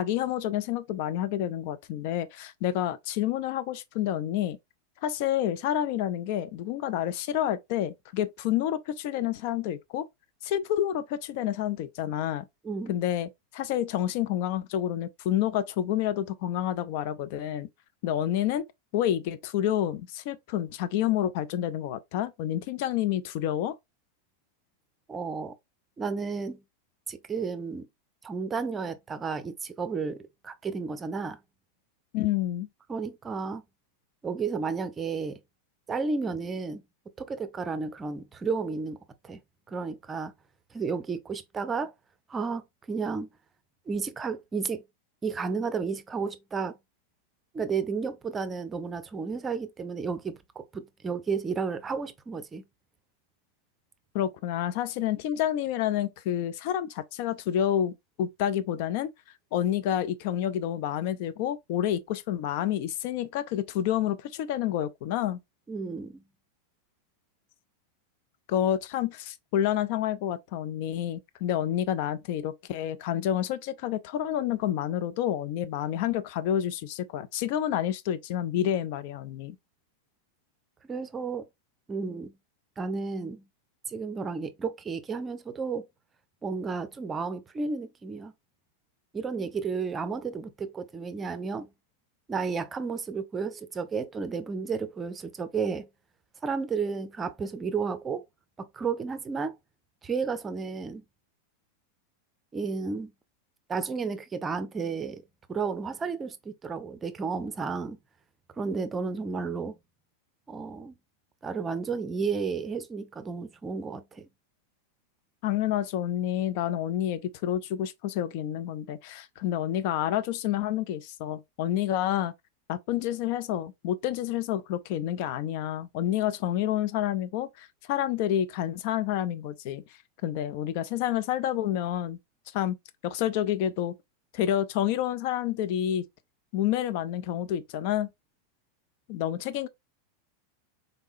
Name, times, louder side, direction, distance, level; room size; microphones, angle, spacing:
voice 1, 0.0-4.6 5.0-10.1 10.4-12.4 12.9-17.7 18.0-18.6 18.9-23.7 32.1-32.7 54.1-59.1 59.5-65.4 68.5-79.6 115.4-122.3 122.7-129.8 130.2-132.2 132.5-132.8 133.0-133.9 134.3-136.1 136.5-138.1 139.1-139.7, left 11 dB, 50° left, 0.5 m, -29 dB
voice 2, 25.1-25.6 26.0-26.6 27.1-27.9 28.2-31.4 32.9-33.6 34.2-35.4 35.9-36.8 37.2-39.0 39.2-39.4 39.7-40.3 40.7-41.9 42.3-43.3 43.9-44.8 45.2-46.7 47.5-52.6 65.7-66.2 80.9-81.4 81.9-82.3 82.8-83.4 83.9-85.9 86.4-88.3 89.1-91.7 92.3-95.9 96.4-98.2 98.6-99.6 100.0-101.0 102.5-103.1 103.7-105.2 105.5-108.0 108.6-109.7 110.5-110.9 111.4-114.3, right 5 dB, 20° right, 0.6 m, -32 dB
3.9 x 3.6 x 2.6 m
figure-of-eight pair, 90°, 0 cm